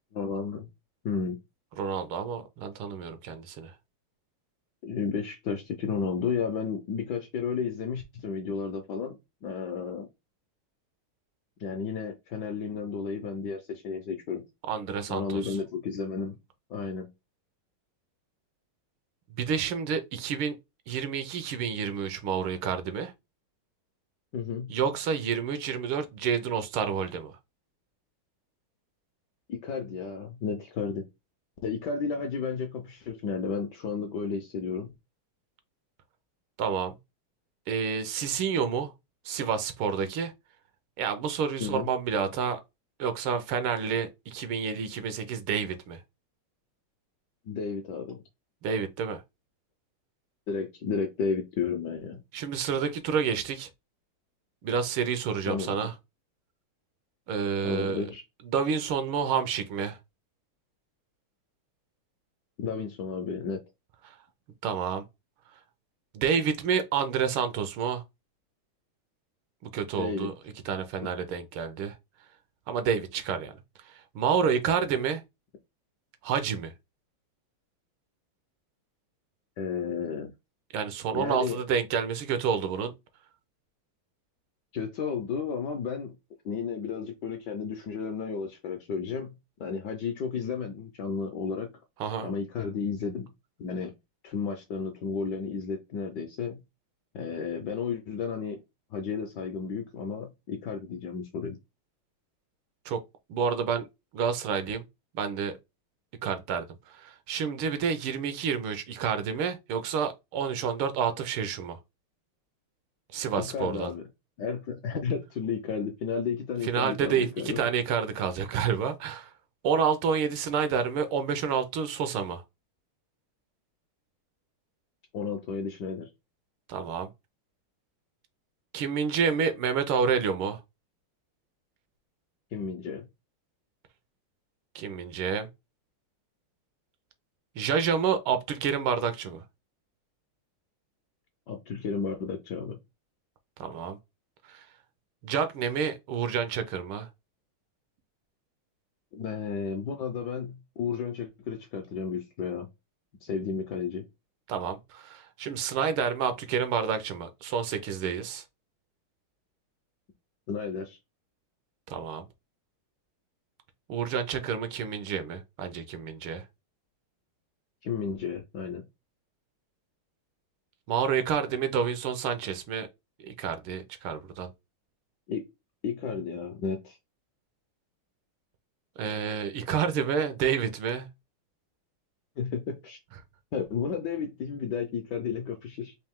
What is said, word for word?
Ronaldo. Hmm. Ronaldo ama ben tanımıyorum kendisini. Ee, Beşiktaş'taki Ronaldo. Ya ben birkaç kere öyle izlemiştim videolarda falan. Ee, yani yine Fenerliğimden dolayı ben diğer seçeneği seçiyorum. Andre Ronaldo'yu ben de Santos. çok izlemedim. Aynen. Bir de şimdi iki bin yirmi iki-iki bin yirmi üç Mauro Icardi mi? Hı hı. Yoksa yirmi üç yirmi dört Jadon Osterwolde mi? Icardi ya. Net Icardi. Ya Icardi ile Hacı bence kapışır finalde. Ben şu anlık öyle hissediyorum. Tamam. Ee, Sisinho mu? Sivasspor'daki. Ya bu soruyu Hı hı. sormam bile hata. Yoksa Fenerli iki bin yedi-iki bin sekiz David mi? David abi. David değil mi? Direkt, direkt David diyorum ben ya. Şimdi sıradaki tura geçtik. Biraz seri soracağım Tamam. sana. Ee, Tamamdır. Davinson mu, Hamşik mi? Davinson abi net. Tamam. David mi, Andre Santos mu? Bu kötü David. oldu. İki tane Fener'le denk geldi. Ama David çıkar yani. Mauro Icardi mi, Hacı mi? Ee, Yani son on yani altıda denk gelmesi kötü oldu bunun. kötü oldu ama ben yine birazcık böyle kendi düşüncelerimden yola çıkarak söyleyeceğim. Yani Hacı'yı çok izlemedim canlı olarak Haha. ama Icardi'yi izledim. Yani tüm maçlarını, tüm gollerini izletti neredeyse. Ee, ben o yüzden hani Hacı'ya da saygım büyük ama Icardi diyeceğim bu soruyu. Çok. Bu arada ben Galatasaraylıyım. Ben de Icardi derdim. Şimdi bir de yirmi iki yirmi üç Icardi mi yoksa on üç on dört Atıf Şeşu mu? Icardi Sivasspor'dan. abi. Her, her türlü Icardi. Finalde iki tane Icardi Finalde de kalacak iki galiba. tane Icardi kalacak galiba. on altı on yedi Snyder mi? on beş on altı Sosa mı? on altı on yedi Schneider. Tamam. Kim Min-jae mi? Mehmet Aurelio mu? Kim Min-jae. Kim Min-jae. Jaja mı? Abdülkerim Bardakçı mı? Abdülkerim Bardakçı abi. Tamam. Cagne mi? Uğurcan Çakır mı? Ee, buna da ben Uğurcan Çakır'ı çıkartacağım bir süre ya. Sevdiğim bir kaleci. Tamam. Şimdi Snyder mi? Abdülkerim Bardakçı mı? Son sekizdeyiz. Snyder. Tamam. Uğurcan Çakır mı? Kim Min-jae mi? Bence Kim Min-jae. Kim Min-jae. Aynen. Mauro Icardi mi? Davinson Sanchez mi? Icardi çıkar buradan. I Icardi ya. Net. Ee, Icardi mi? David mi? Buna David diyeyim bir dahaki Icardi ile kapışır.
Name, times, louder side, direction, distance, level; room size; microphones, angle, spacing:
voice 1, 0.1-0.7 1.0-1.4 4.8-10.1 11.6-14.4 15.1-16.4 16.7-17.1 24.3-24.7 29.5-31.0 31.6-34.9 41.6-41.9 47.5-48.2 50.5-52.2 55.5-55.9 57.6-58.2 62.6-63.6 70.0-70.3 71.0-71.1 79.6-80.3 81.1-81.6 84.7-86.1 86.4-91.7 92.2-93.3 93.6-93.9 94.2-96.6 97.1-98.6 98.9-101.6 113.4-114.0 114.4-117.6 125.1-126.1 132.5-133.1 141.5-142.8 149.1-152.7 153.2-154.1 160.5-161.0 167.8-168.8 175.3-175.4 175.8-177.0 182.4-183.0 183.5-185.9, left 6 dB, 70° left, 1.1 m, -32 dB
voice 2, 1.8-3.7 14.7-15.6 19.4-20.6 20.9-23.1 24.7-27.4 36.6-37.0 37.7-38.9 39.2-40.3 41.0-42.6 43.0-46.0 48.6-49.2 52.3-53.7 54.6-55.9 57.3-58.1 58.4-60.0 64.1-64.2 64.6-65.1 66.1-68.0 69.6-70.3 70.6-72.0 72.7-73.5 73.8-75.2 76.2-76.7 80.7-82.9 92.0-92.3 102.8-103.0 103.3-103.9 104.1-104.8 105.1-105.6 106.2-111.8 113.1-113.9 116.6-119.3 119.6-122.4 126.7-127.1 128.7-130.6 134.7-135.5 137.6-139.4 143.6-144.0 144.4-144.7 145.2-147.1 154.5-158.4 161.9-162.3 163.9-166.4 170.9-172.9 173.2-174.5 179.0-181.1, right 7 dB, 75° right, 1.5 m, -29 dB
4.4 x 2.6 x 3.5 m
omnidirectional pair, 2.4 m